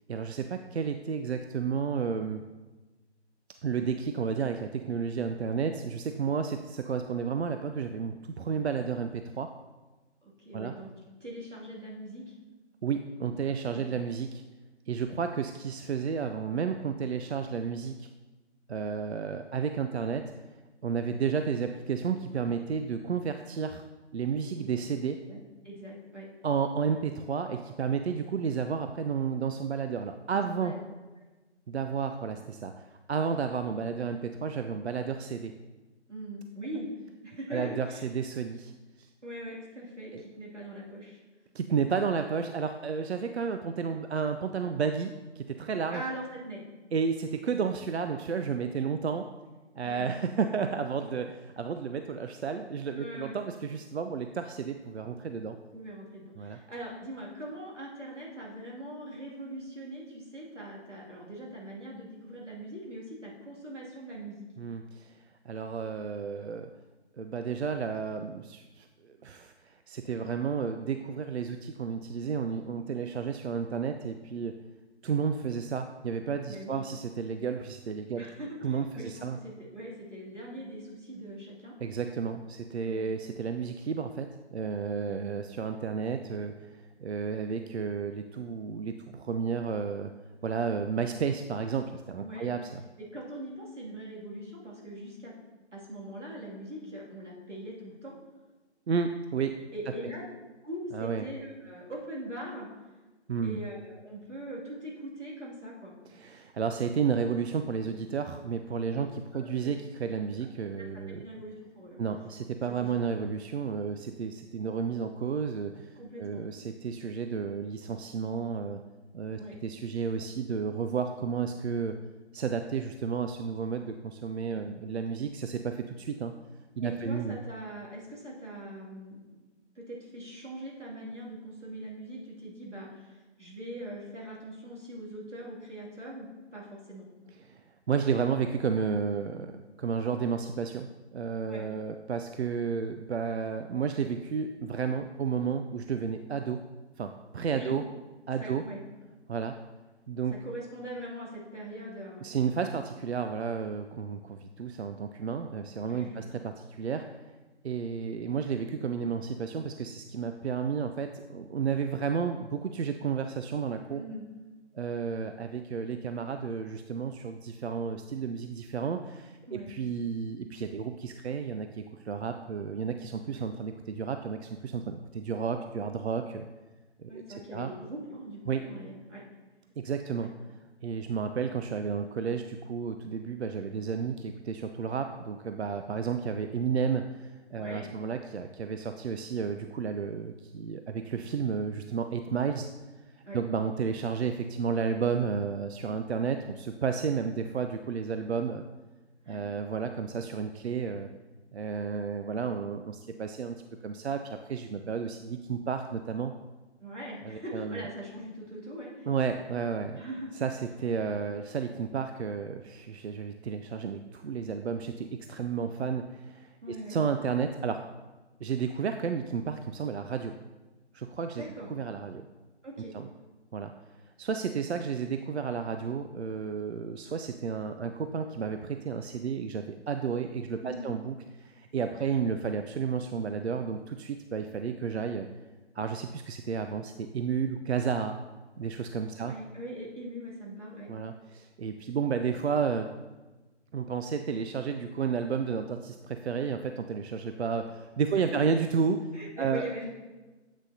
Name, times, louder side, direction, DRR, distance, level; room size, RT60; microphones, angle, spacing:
voice 1, 0.1-2.4 3.6-9.5 10.5-10.7 12.8-14.4 14.9-18.1 18.7-20.2 20.8-23.8 24.1-25.2 26.4-30.7 31.7-35.5 37.5-38.7 39.0-39.1 40.1-40.2 41.5-46.0 46.9-49.2 49.8-55.6 56.4-56.6 64.6-65.2 65.5-66.7 67.2-74.5 75.0-78.3 78.6-79.4 81.8-90.1 90.4-92.7 98.9-99.5 100.9-101.2 103.3-103.6 106.1-111.3 112.0-118.8 119.1-121.9 122.3-126.3 126.8-127.4 137.5-137.6 137.9-139.5 139.8-146.6 147.0-147.8 148.3-148.6 149.3-149.5 150.1-150.3 152.2-157.0 157.6-164.0 164.7-176.5 177.0-177.7 178.5-178.6 179.8-180.3 180.8-192.7 193.3-198.6 199.3-201.1 201.5-203.5 203.8-206.3 207.2-207.9 209.1-210.0 210.3-217.8 218.4-220.3 220.9-221.4 221.7-222.2 222.9-223.1 223.5-223.7 224.2-235.3 235.7-238.2 238.6-239.3 240.9-242.9 243.7-249.0 249.4-249.6, right 6 dB, 65° right, 7 dB, 0.5 m, -32 dB
voice 2, 10.2-10.9 11.2-12.2 13.7-13.8 24.6-24.7 25.3-25.4 25.6-26.3 30.3-30.8 36.1-36.9 37.2-38.0 39.2-41.2 45.9-46.6 49.8-50.0 53.0-53.4 55.7-64.5 76.5-76.8 78.2-81.8 82.9-83.0 85.0-85.1 92.2-92.6 93.0-95.4 95.7-98.2 99.7-100.3 100.6-102.7 103.4-105.9 108.9-109.0 109.3-109.7 110.8-112.0 112.7-113.1 115.9-116.4 119.4-119.6 124.5-124.8 126.8-129.2 129.7-137.1 141.5-141.7 147.5-147.8 148.4-148.8 150.3-152.3 155.9-156.2 163.9-164.2 169.5-169.7 177.1-179.2 180.2-180.3 187.6-187.9 193.2-193.4 199.2-199.4 206.8-209.1 210.0-210.3 216.6-217.0 221.4-221.7 222.6-222.9 230.6-230.9 232.0-232.1 239.2-240.9 248.1-248.4 249.1-249.9, right 1 dB, 90° right, -4 dB, 2.4 m, -41 dB
8.1 x 6.1 x 2.7 m, 1.2 s
figure-of-eight pair, 155°, 35 cm